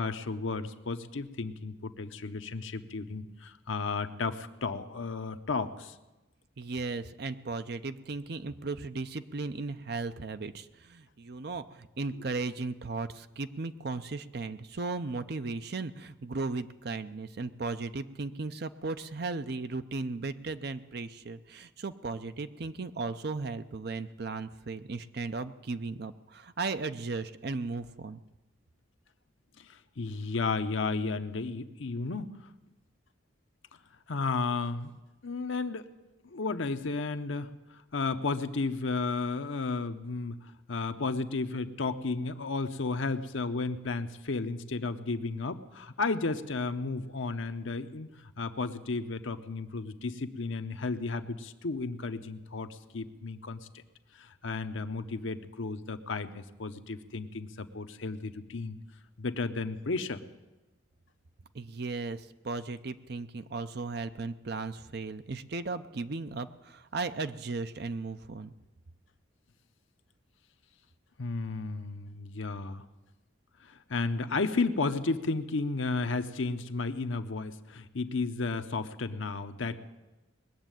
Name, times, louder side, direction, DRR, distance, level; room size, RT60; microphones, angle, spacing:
voice 1, 0.0-5.9 29.6-32.5 34.1-34.9 35.2-35.9 36.2-53.8 54.2-58.8 59.2-60.2 71.2-72.8 73.6-79.8, left 3 dB, 75° left, 8 dB, 0.8 m, -33 dB
voice 2, 6.6-28.2 61.5-68.5, right 3 dB, 50° right, 11 dB, 0.6 m, -36 dB
20.5 x 7.2 x 9.0 m, 1.1 s
head